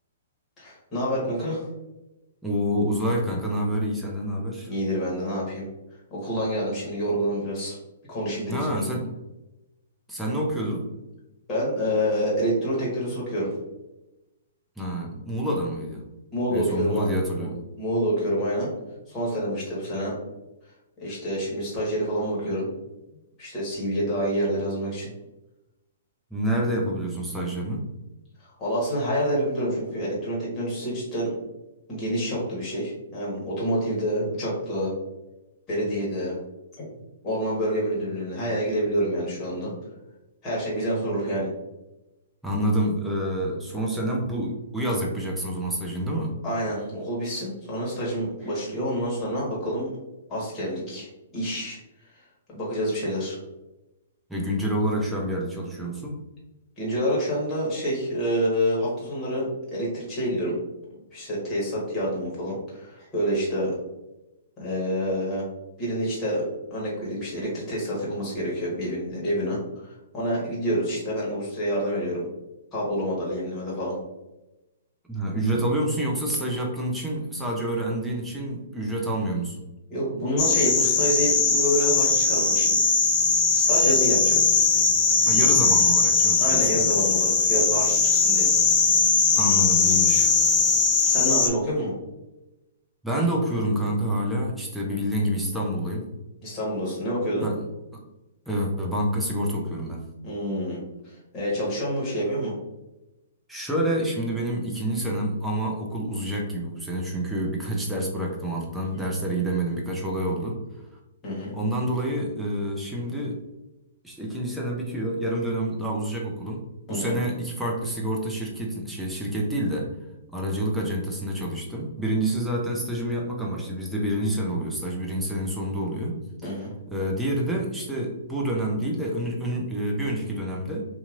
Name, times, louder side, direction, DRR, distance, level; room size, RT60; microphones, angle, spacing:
voice 1, 0.6-1.6 4.7-5.7 6.1-7.8 8.1-8.8 11.5-13.5 16.3-17.1 17.4-17.5 17.8-18.7 19.1-20.2 21.0-22.7 23.4-25.1 28.6-31.3 31.9-34.9 35.7-36.3 37.2-39.7 40.4-41.5 46.4-49.9 50.3-51.1 51.3-51.8 52.5-53.4 56.8-60.5 61.1-63.7 64.6-65.4 65.8-66.4 66.7-72.2 72.7-73.9 79.9-82.8 83.5-84.4 86.4-88.5 91.0-91.9 96.4-97.5 100.2-100.8 101.0-102.5 111.2-111.5 116.9-117.1 126.4-126.7, equal, 25° left, -6 dB, 1.5 m, -27 dB
voice 2, 2.4-4.7 8.5-9.1 10.1-10.9 14.8-16.0 16.5-17.6 26.3-27.8 42.4-46.3 54.3-56.2 75.1-79.6 85.3-86.9 89.3-90.3 93.0-96.0 97.4-97.6 97.9-98.0 98.5-100.0 103.5-110.6 111.5-113.4 114.0-116.6 116.9-119.9 120.3-126.2 126.4-126.5 126.9-130.8, right 1 dB, 5° right, -3 dB, 0.7 m, -28 dB
sound 1, 80.4-91.5, left 4 dB, 40° left, 0.5 m, -20 dB
2.8 x 2.7 x 2.5 m, 0.99 s
figure-of-eight pair, 120°, 0 cm